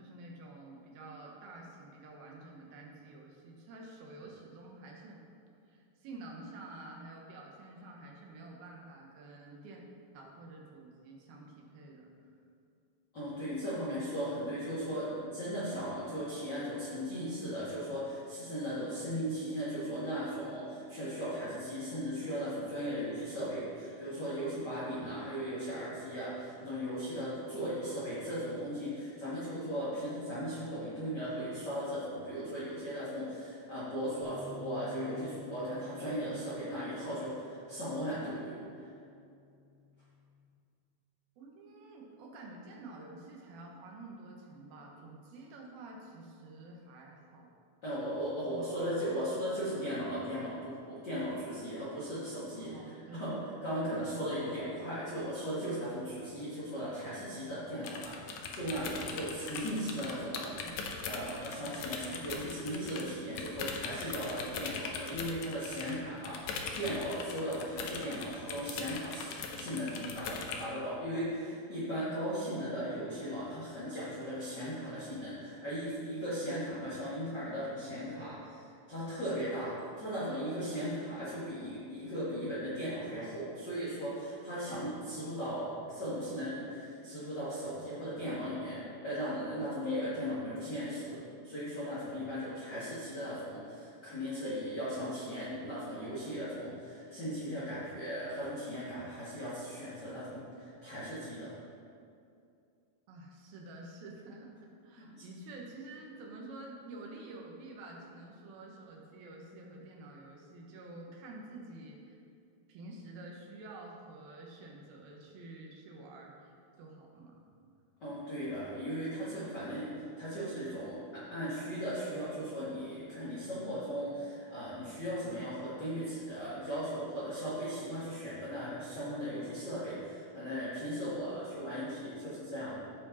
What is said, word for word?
是那种比较大型、比较完整的单机游戏，它手游始终还是性能上啊，还有表现上还是没有办法跟电脑或者主机相匹配的。嗯，对这方面说得很对，就是说真的想就体验这种沉浸式的，就是说是真的那种身临其境的，就是说那种确实需要台式机，甚至需要那种专业的游戏设备，比如说游戏把柄啊，还有游戏耳机啊，那种游戏的座椅设备这种东西，咱们就是说平时咱们生活里都应该会刷这种，比如说有些那种啊博主啊主播啊，就游戏主播，看他专业的设备那一套就上万，对不对？嗯，我感觉电脑游戏才要花那么多钱吧，主机的话其实还好。哎，我我我我说的就我说的就是电脑的电脑不电脑主机，而不是手机。哦，对对对。刚刚可能说的有点快，就我说的就是那种主机，就说的台式机的电脑嘛，就那种就沉浸式的那种呃像什么游戏沉浸式的体验，就说还是要电脑的，因为它的显卡啊，电脑说的不是电脑，它显卡性能能达达得到，因为一般高性能的游戏嘛，它很讲究这个显卡的性能，而一一个显卡嘛，像英特尔的显卡，它特别大，它那种一个显卡就比一个笔记本的电脑还厚，所以说它想植入到这种性能植入到手机或者电脑里面，来让让那个电脑里面不现实，所以说那种一般就台式机的那种，肯定是也要想体验那种游戏的这种身体的感觉和体验感，还是要选择那种台式机的。啊，是的，是的，的确，其实怎么说有利有弊吧，只能说手机游戏和电脑游戏就看自己平时的需要和选择去去玩儿就好了嘛。哦，对的，因为它这反正它就是一种按按需的需要，就是说你看你生活中啊、呃、你需要什么样，或根据自己的要求或者消费习惯去选择那相关的游戏设备。反正平时我去玩游戏就是这样。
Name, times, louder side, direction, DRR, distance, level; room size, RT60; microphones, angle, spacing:
voice 1, 0.0-5.2 5.7-9.8 10.1-12.1 41.4-47.5 48.5-50.7 52.6-53.5 55.6-56.0 60.6-61.1 78.2-78.4 103.1-104.6 104.8-112.2 112.7-116.5 116.8-117.4, right 2 dB, 75° right, -1 dB, 3.0 m, -49 dB
voice 2, 13.1-38.6 47.8-60.8 61.0-78.4 78.9-101.6 105.0-105.2 118.0-132.8, equal, 35° left, -11 dB, 1.9 m, -37 dB
sound 1, 34.2-40.5, left 5 dB, 35° right, 0.5 m, -54 dB
sound 2, 57.8-63.1 63.4-70.6, left 5 dB, 80° left, 1.7 m, -40 dB
14.0 x 5.2 x 4.1 m, 2.5 s
omnidirectional pair, 4.3 m